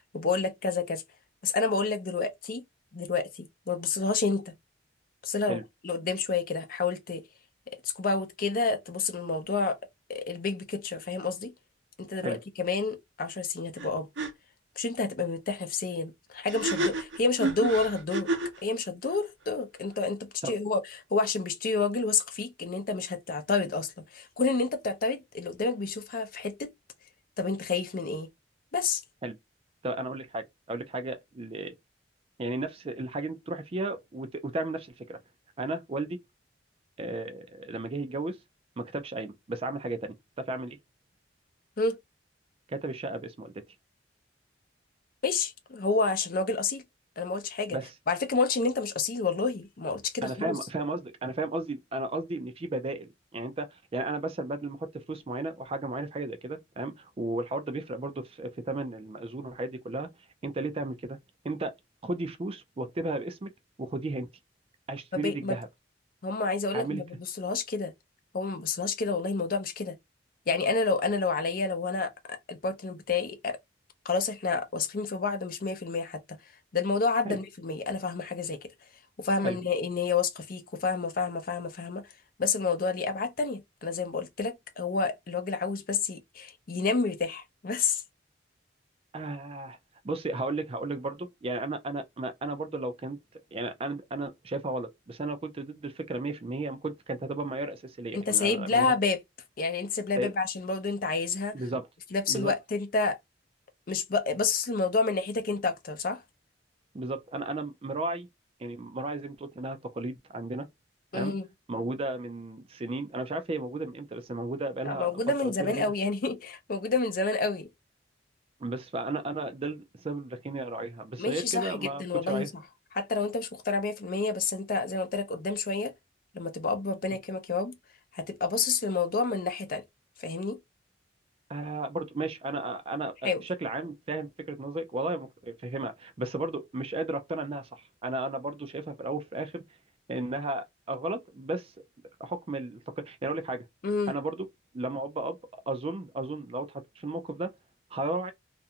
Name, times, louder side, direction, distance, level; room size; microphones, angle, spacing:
voice 1, 0.1-1.0 1.4-2.6 2.9-4.5 5.2-7.2 7.8-9.8 10.1-11.5 12.0-14.1 14.8-18.3 18.6-20.8 21.1-26.7 27.4-28.3 28.7-29.0 41.8-42.0 45.2-46.8 47.2-47.8 48.1-50.6 65.1-65.6 66.2-67.9 68.3-70.0 70.5-72.1 72.5-73.6 74.1-76.4 76.7-78.6 79.2-82.0 82.4-88.0 98.1-99.2 99.6-101.6 102.1-103.2 103.9-106.2 111.1-111.5 114.8-117.7 121.2-122.5 122.9-125.9 126.3-127.7 128.1-129.8 130.2-130.6 133.2-133.4 143.8-144.1, left 4 dB, 50° left, 0.5 m, -29 dB
sound 1, 13.8-13.9 14.2-14.3 16.5-18.6, right 2 dB, 85° right, 0.7 m, -30 dB
voice 2, 29.8-31.7 32.4-35.2 35.6-36.2 37.0-38.4 38.8-40.8 42.7-43.5 47.7-47.9 50.2-60.1 60.4-61.2 61.4-61.7 62.0-63.5 63.8-64.3 64.9-65.7 66.7-67.0 77.3-77.4 79.4-79.6 89.1-89.8 90.0-93.2 93.5-98.9 100.2-100.3 101.5-101.9 102.3-102.5 106.9-108.3 108.6-110.7 111.1-111.3 111.7-115.8 118.6-122.5 131.5-139.6 140.1-141.7 142.2-143.6 144.1-144.5 144.7-145.4 145.7-147.5 147.9-148.3, right 2 dB, 30° right, 0.4 m, -34 dB
2.4 x 2.2 x 2.7 m
head